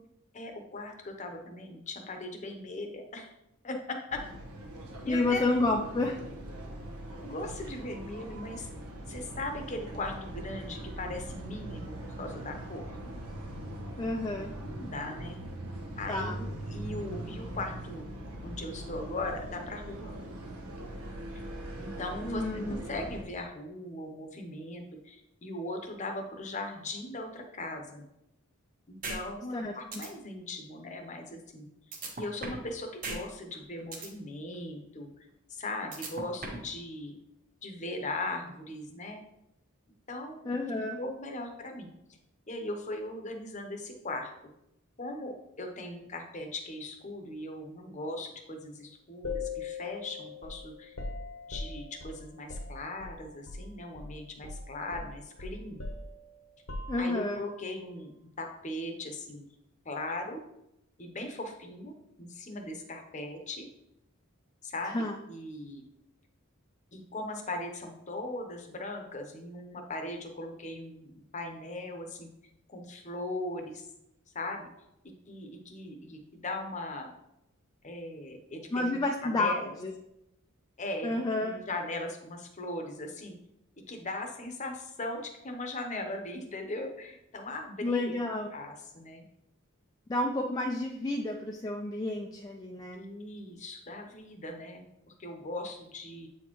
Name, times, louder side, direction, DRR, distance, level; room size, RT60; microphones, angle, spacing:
voice 1, 0.3-3.3 3.6-4.2 5.0-5.4 7.1-8.7 9.1-12.8 14.6-15.4 16.0-18.1 18.4-20.2 21.8-22.4 22.7-28.1 28.9-31.7 32.2-35.1 35.5-37.2 37.6-39.2 40.1-40.6 41.0-41.9 42.5-44.3 45.0-51.0 51.5-55.8 57.0-58.1 58.4-59.5 59.8-60.4 61.0-63.7 64.6-65.8 66.9-72.3 72.7-73.8 74.3-74.7 75.3-77.1 77.8-79.0 79.2-79.7 80.8-83.4 83.9-88.1 88.5-89.2 92.9-96.3, left 2 dB, 35° left, 4 dB, 0.8 m, -39 dB
sound 1, 4.1-23.2, right 1 dB, 90° right, 1.0 m, -41 dB
voice 2, 5.1-6.2 14.0-14.5 16.1-16.4 22.2-22.8 29.5-29.7 40.4-41.0 56.9-57.4 64.9-65.2 78.7-79.5 79.8-79.9 81.0-81.6 87.8-88.5 90.1-93.0, left 2 dB, 20° left, 1 dB, 0.3 m, -30 dB
sound 2, 29.0-29.2 29.5-29.6 29.9-30.1 31.9-32.7 33.0-33.2 33.5-34.1 35.9-36.7, right 3 dB, 35° right, 1.0 m, -37 dB
sound 3, 49.2-53.7 53.9-54.2 54.4-57.4, left 3 dB, 65° left, 1.0 m, -40 dB
7.9 x 4.3 x 3.0 m, 0.84 s
head